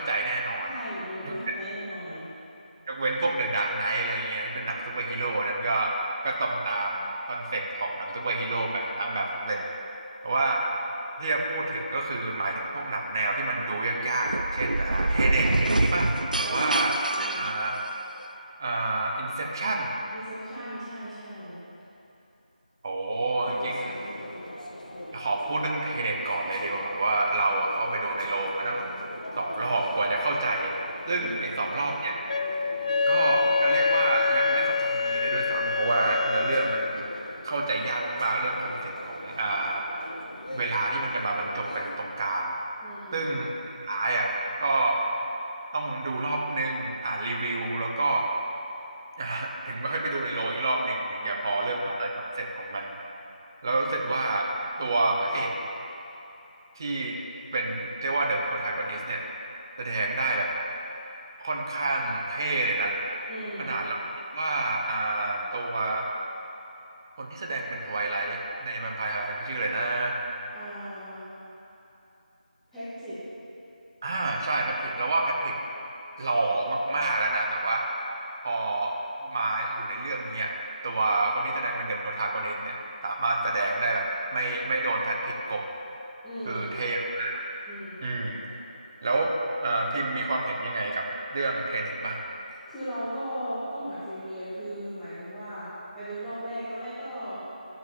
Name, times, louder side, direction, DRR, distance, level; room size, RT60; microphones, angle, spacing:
voice 1, 0.0-0.7 1.2-1.3 2.9-5.9 6.2-9.6 10.2-10.6 11.2-16.1 16.4-17.0 17.2-17.8 18.6-19.9 22.8-24.0 25.1-28.9 29.4-30.7 31.1-32.2 33.1-36.9 37.4-39.9 40.5-42.5 43.1-43.5 43.8-44.3 44.6-45.0 45.7-48.3 49.2-52.9 53.6-54.5 54.8-55.5 56.8-57.2 57.5-59.2 59.8-60.5 61.4-62.9 63.6-64.0 64.3-66.1 67.2-70.1 74.0-75.6 76.2-77.9 78.4-78.9 79.2-80.5 80.8-85.6 86.4-87.4 88.0-88.4 89.0-89.3 89.6-92.2, right 2 dB, 25° right, 0 dB, 1.1 m, -28 dB
voice 2, 0.6-2.2 16.4-16.6 17.1-17.4 20.1-21.6 31.2-31.3 42.8-43.3 51.2-51.6 63.3-63.7 70.5-71.2 72.7-73.2 86.2-86.7 87.7-88.1 88.5-88.6 92.7-95.7 95.9-97.4, equal, 5° left, -20 dB, 1.9 m, -37 dB
sound 1, 14.2-18.3, right 2 dB, 70° right, 0.6 m, -26 dB
sound 2, 23.4-41.9, equal, 65° left, 1.8 m, -42 dB
Wind instrument woodwind instrument, 32.3-37.0, left 4 dB, 45° left, 0.4 m, -26 dB
13.0 x 6.0 x 7.0 m, 2.9 s
figure-of-eight pair, 165°, 5 cm